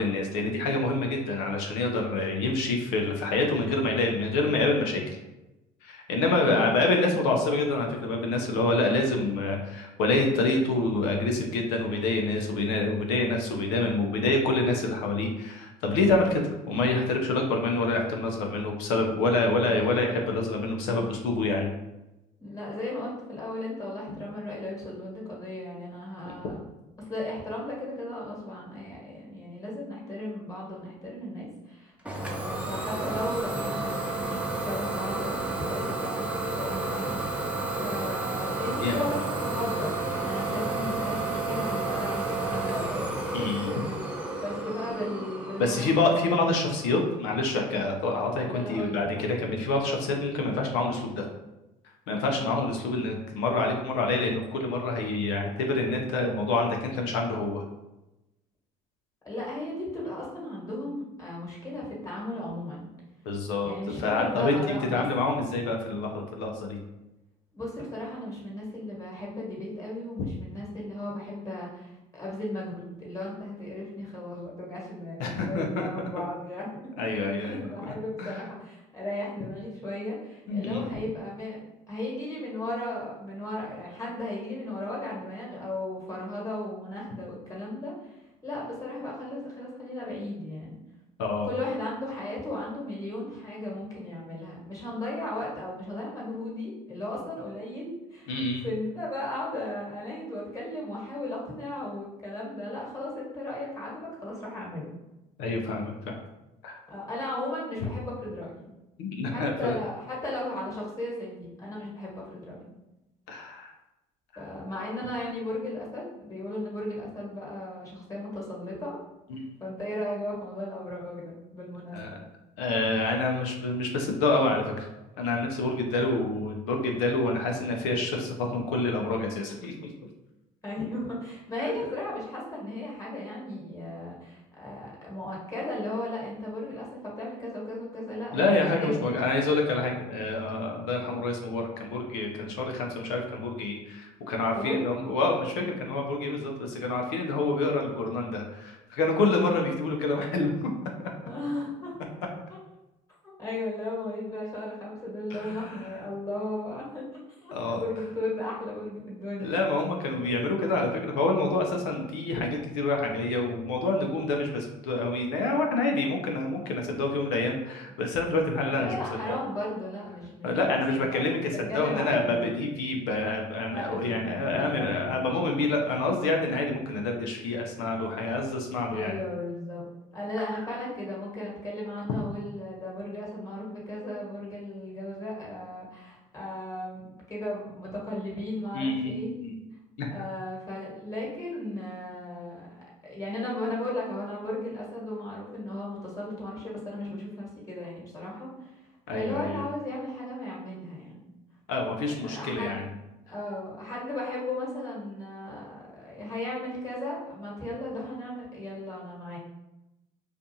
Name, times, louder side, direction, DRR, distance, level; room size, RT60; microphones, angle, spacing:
voice 1, 0.0-5.2 5.8-21.7 38.8-39.0 43.3-43.8 45.6-51.3 52.1-57.6 63.3-63.7 64.0-66.8 75.2-75.9 77.0-77.6 78.2-78.4 80.5-80.8 91.2-91.5 98.3-98.6 105.4-106.2 106.6-106.8 109.0-109.7 113.3-113.7 114.3-114.5 119.3-119.4 121.9-122.1 122.6-124.9 125.2-129.9 138.3-150.7 155.3-155.9 157.5-157.8 159.4-169.0 169.3-169.4 170.4-179.2 188.7-189.6 190.0-190.1 199.1-199.6 201.7-202.9, left 2 dB, 75° left, 2 dB, 0.6 m, -27 dB
voice 2, 6.3-7.1 19.5-20.4 22.4-26.6 27.0-37.5 37.7-43.0 44.4-46.3 48.4-49.2 59.2-62.9 63.6-65.1 67.5-76.9 77.2-90.8 91.4-104.9 106.9-108.7 109.3-112.6 114.3-119.0 119.3-122.1 130.6-139.5 144.5-144.9 151.2-152.0 152.5-152.6 153.2-157.0 157.4-159.6 168.7-171.2 171.7-172.5 173.7-175.3 178.9-189.3 190.1-198.8 199.1-201.3 202.2-202.8 203.3-209.4, left 1 dB, 15° left, -4 dB, 1.3 m, -36 dB
Idling / Domestic sounds home sounds, 32.0-47.6, right 2 dB, 5° right, 0.6 m, -31 dB
2.5 x 2.4 x 2.7 m, 0.96 s
hypercardioid pair, 60°, 19 cm